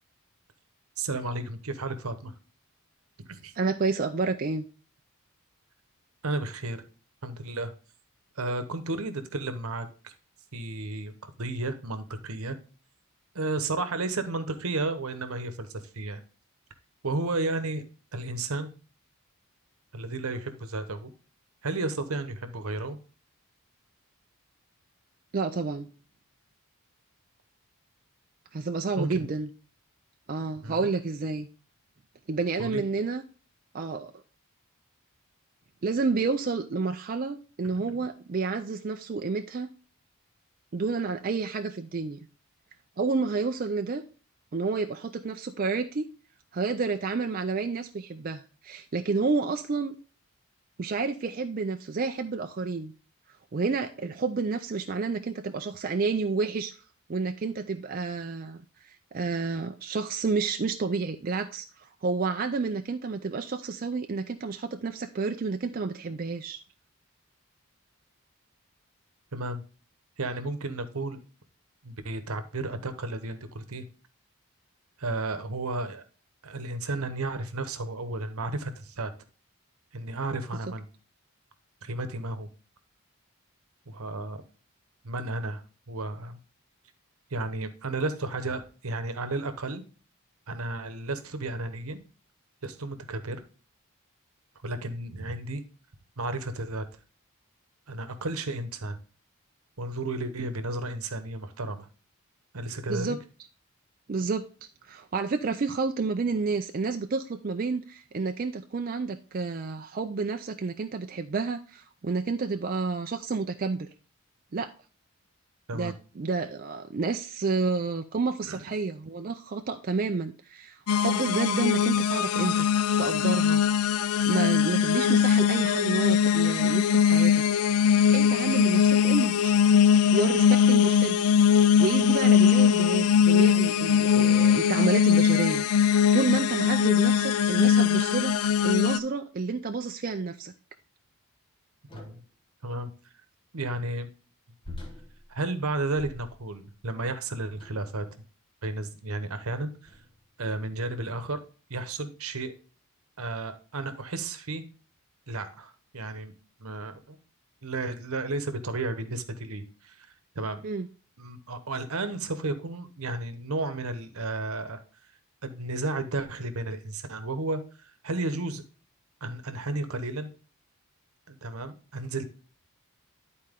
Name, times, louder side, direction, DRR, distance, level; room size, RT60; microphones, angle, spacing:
voice 1, 1.0-2.3 3.3-3.5 6.2-6.8 7.2-7.7 8.4-10.1 10.5-12.6 13.3-15.7 15.9-16.2 17.0-17.8 18.1-18.7 19.9-21.1 21.6-23.0 29.0-29.3 30.6-30.9 32.6-32.8 37.8-38.0 69.3-69.6 70.2-71.2 71.8-73.9 75.0-76.0 76.4-79.1 79.9-80.9 81.8-82.5 83.9-84.4 85.0-85.6 85.9-86.4 87.3-89.8 90.5-92.0 92.6-93.4 94.6-95.6 96.2-96.9 97.9-99.0 99.8-101.9 102.5-103.2 115.7-115.9 118.4-118.6 141.9-142.2 142.6-142.9 143.5-144.1 145.3-148.1 148.6-149.9 150.4-151.4 151.7-152.5 153.2-154.6 155.3-156.3 156.6-157.2 157.6-160.1 160.3-160.6 161.2-164.8 165.4-167.6 168.0-168.6 169.2-170.3 171.3-172.2, right 2 dB, 75° right, 10 dB, 1.0 m, -33 dB
voice 2, 3.6-4.7 25.3-25.9 28.5-29.5 30.3-31.5 32.3-33.2 33.7-34.1 35.8-39.7 40.7-42.2 43.0-44.0 44.5-46.1 46.5-50.0 50.8-52.9 53.5-56.7 57.1-66.6 102.9-103.2 104.1-104.5 104.8-113.9 114.5-114.7 115.7-122.7 123.0-123.6 124.3-127.4 128.1-129.6 130.1-131.3 131.8-138.4 138.6-140.5 160.6-160.9, right 4 dB, 40° right, 6 dB, 0.4 m, -30 dB
sound 1, 120.9-139.0, left 8 dB, 80° left, 0.4 m, -21 dB
sound 2, 141.9-142.4 144.6-146.6 147.5-148.0 148.8-149.0 149.9-150.3, left 1 dB, 20° left, 1.1 m, -45 dB
11.0 x 4.3 x 3.6 m, 0.36 s
head